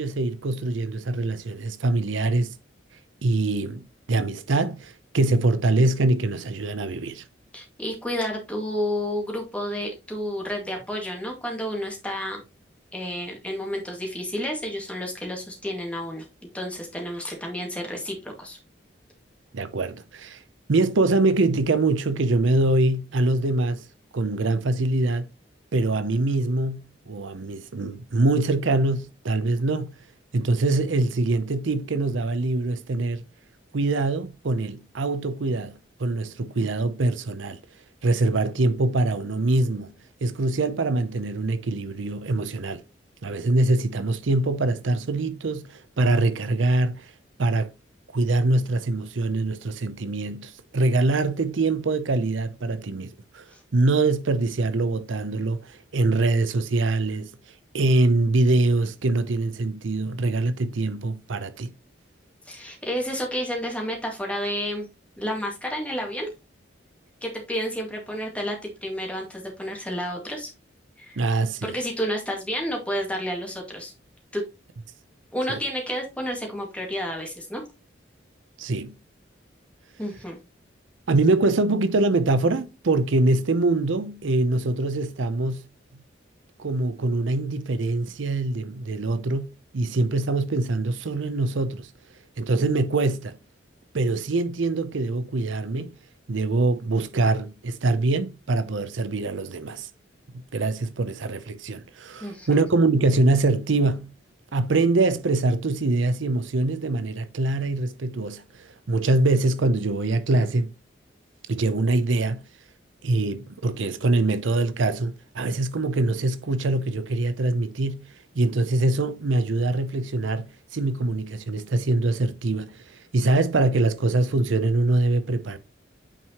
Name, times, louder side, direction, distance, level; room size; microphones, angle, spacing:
voice 1, 0.0-2.5 3.2-7.2 19.5-20.4 20.7-23.9 24.1-25.3 25.7-29.9 30.3-33.2 33.7-37.6 38.0-39.9 40.2-42.8 43.2-47.1 47.4-47.7 48.1-53.4 53.7-57.3 57.7-61.7 71.2-71.7 75.5-75.6 78.6-78.9 81.1-85.7 86.6-91.9 92.4-93.3 93.9-96.0 96.3-99.9 100.3-104.1 104.5-110.7 111.5-112.4 113.0-125.6, right 2 dB, 80° right, 0.6 m, -24 dB
voice 2, 7.5-12.4 12.9-16.3 16.5-18.6 53.5-53.6 62.4-64.9 65.2-66.3 67.2-70.5 71.0-71.2 71.6-73.9 74.3-74.4 75.3-77.6 80.0-80.4 102.2-102.6, equal, 5° left, 1.8 m, -30 dB
9.0 x 4.7 x 2.9 m
head